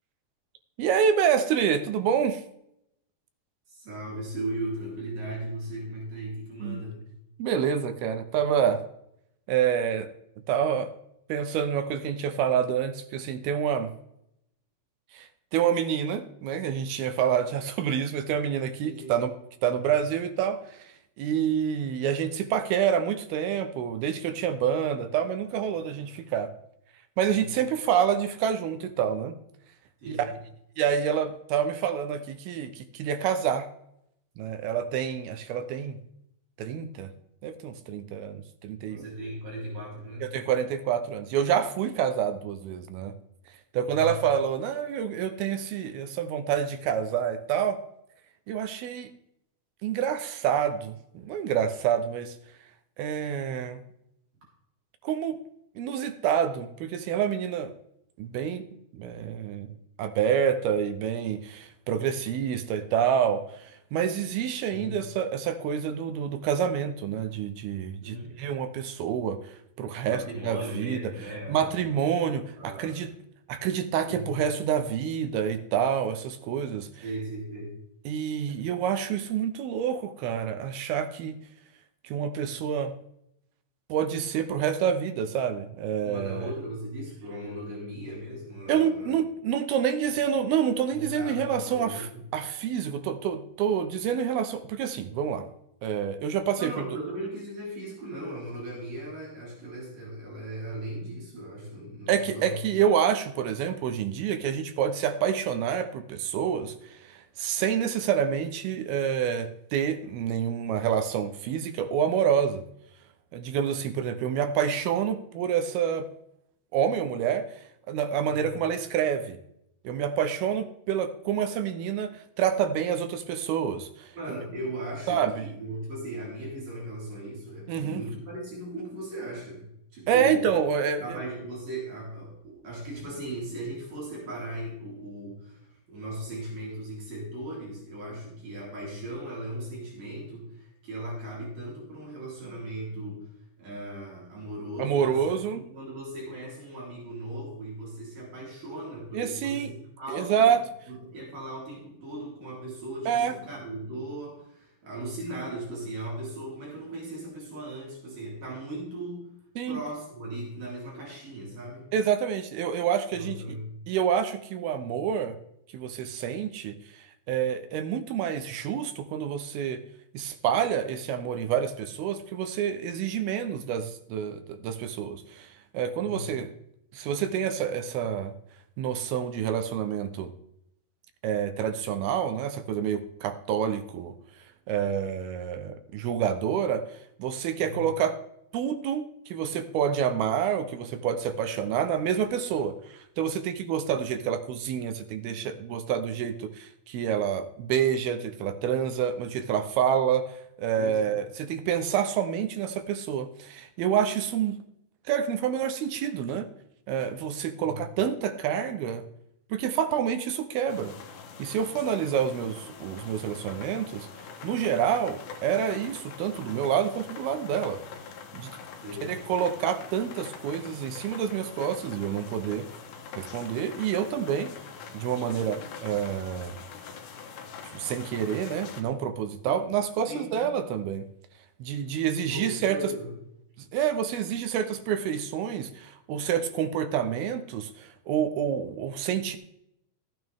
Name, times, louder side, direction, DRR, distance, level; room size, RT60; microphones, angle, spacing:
voice 1, 0.8-2.4 6.6-6.8 7.4-8.8 9.5-10.1 10.5-10.9 11.3-13.9 15.1-19.3 19.6-20.9 21.2-26.5 27.2-29.4 30.0-30.3 30.8-33.7 34.4-36.0 36.6-37.1 37.4-39.0 40.2-43.1 43.7-47.8 48.5-49.1 49.8-52.4 53.0-53.8 55.0-55.4 55.8-57.7 58.2-58.7 58.9-59.7 60.0-71.1 71.5-73.1 73.5-76.9 78.1-81.4 82.0-82.9 83.9-86.5 88.7-95.5 95.8-96.9 102.1-112.6 113.3-116.1 116.7-117.5 117.9-119.4 119.8-124.1 125.1-125.4 127.7-128.0 130.1-131.2 144.8-145.6 149.1-149.7 150.1-150.6 153.1-153.3 159.6-159.8 161.9-163.4 163.9-165.4 165.7-166.8 167.3-169.8 170.1-175.5 175.7-176.5 176.9-178.3 178.8-180.3 181.2-184.1 184.7-186.8 187.2-188.2 188.5-204.6 205.1-206.5 206.9-209.0 209.5-211.0 211.4-214.1 214.4-217.8 218.3-218.5 219.0-222.7 223.2-224.5 224.9-226.6 227.7-231.0 231.6-232.8 233.6-239.4, right 8 dB, 85° right, 10 dB, 2.8 m, -27 dB
voice 2, 3.7-7.0 18.8-19.1 19.8-19.9 27.3-27.5 30.0-30.3 38.9-40.3 43.9-44.2 64.7-65.0 68.0-68.3 70.1-72.0 72.6-73.1 74.1-74.3 77.0-77.8 86.1-89.2 90.9-92.0 96.6-102.6 118.3-118.5 124.2-129.7 129.9-130.5 131.0-143.3 143.6-150.6 150.9-159.3 159.7-161.9 163.1-163.7 176.0-176.3 187.6-187.8 200.8-201.2 207.6-207.8 218.8-219.2 229.5-229.6 230.1-230.5 232.3-233.1, right 1 dB, 60° right, -4 dB, 5.3 m, -37 dB
sound 1, 210.7-228.8, left 6 dB, 80° left, 3.0 m, -44 dB
14.5 x 9.2 x 3.5 m, 0.77 s
omnidirectional pair, 4.3 m